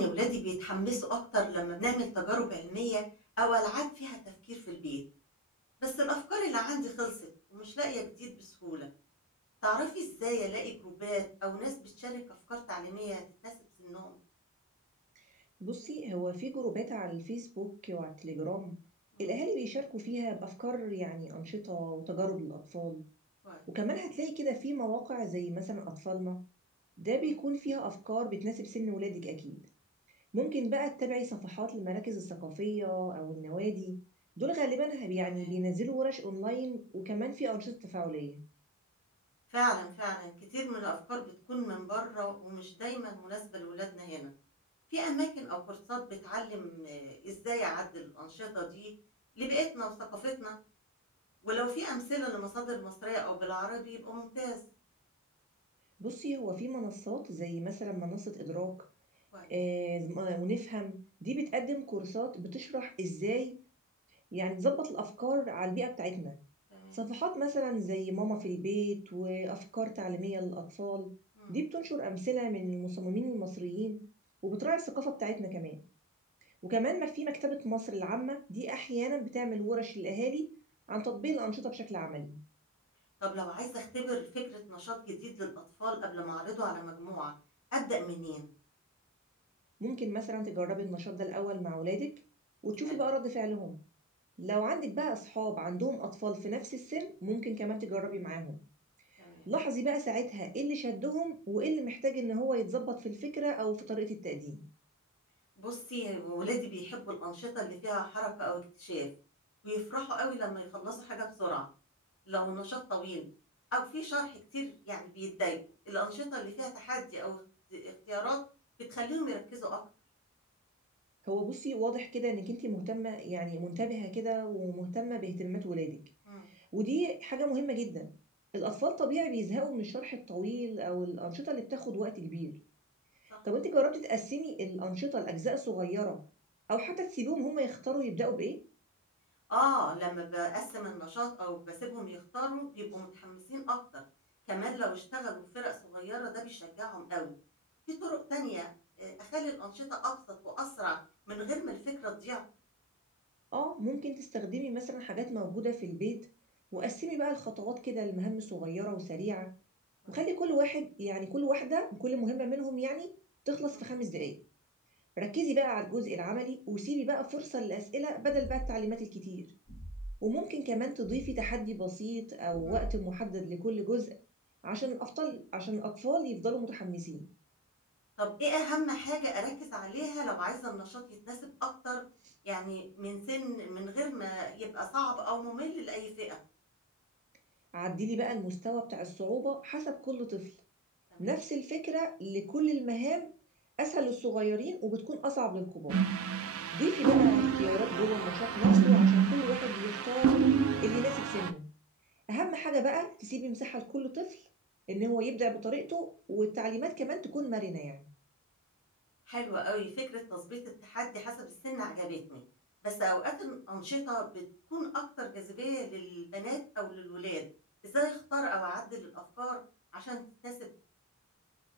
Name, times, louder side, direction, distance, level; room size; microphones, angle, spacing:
voice 1, 0.0-3.0 3.4-4.2 4.5-5.0 5.8-7.1 7.5-8.9 9.6-12.2 12.5-13.2 13.8-14.1 19.1-19.3 23.4-23.6 27.2-27.3 35.2-35.5 39.5-44.3 44.9-48.9 49.4-50.5 51.4-54.6 59.3-59.5 66.7-67.0 71.4-71.6 83.2-85.5 85.8-87.3 87.7-88.5 92.8-93.0 99.2-99.5 105.6-109.1 109.6-111.7 112.3-113.2 113.7-115.6 115.9-117.4 117.7-118.4 118.9-119.8 126.3-126.5 139.5-143.8 144.5-147.3 147.9-148.7 149.0-150.1 150.4-151.0 151.3-152.4 156.7-156.8 160.0-160.1 172.6-172.9 178.2-182.0 182.4-186.4 191.1-191.3 209.3-212.4 212.8-214.4 214.7-217.4 217.9-219.1 219.4-219.6 219.9-220.7, right 1 dB, 85° left, 2.1 m, -36 dB
voice 2, 15.6-18.7 19.2-23.0 23.7-26.4 27.0-29.6 30.3-34.0 34.4-38.4 56.0-58.7 59.5-63.6 64.3-66.4 66.9-71.1 71.5-74.0 74.4-75.8 76.6-80.5 80.9-82.4 89.8-92.1 92.6-93.8 94.4-98.6 99.5-104.6 121.2-126.0 126.7-128.1 128.5-132.6 133.4-136.2 136.7-138.6 153.5-156.2 156.7-159.5 160.1-163.1 163.5-164.3 165.2-169.5 170.2-174.1 174.6-177.3 187.7-190.5 191.2-193.3 193.8-196.0 196.7-200.3 200.8-201.7 202.3-204.4 204.9-208.1, right 2 dB, 35° right, 0.6 m, -34 dB
sound 1, 168.3-168.9 169.7-170.1 171.0-171.6 172.5-173.2, right 1 dB, 30° left, 2.1 m, -40 dB
sound 2, 195.9-201.5, right 7 dB, 85° right, 0.4 m, -27 dB
4.1 x 3.3 x 3.1 m
head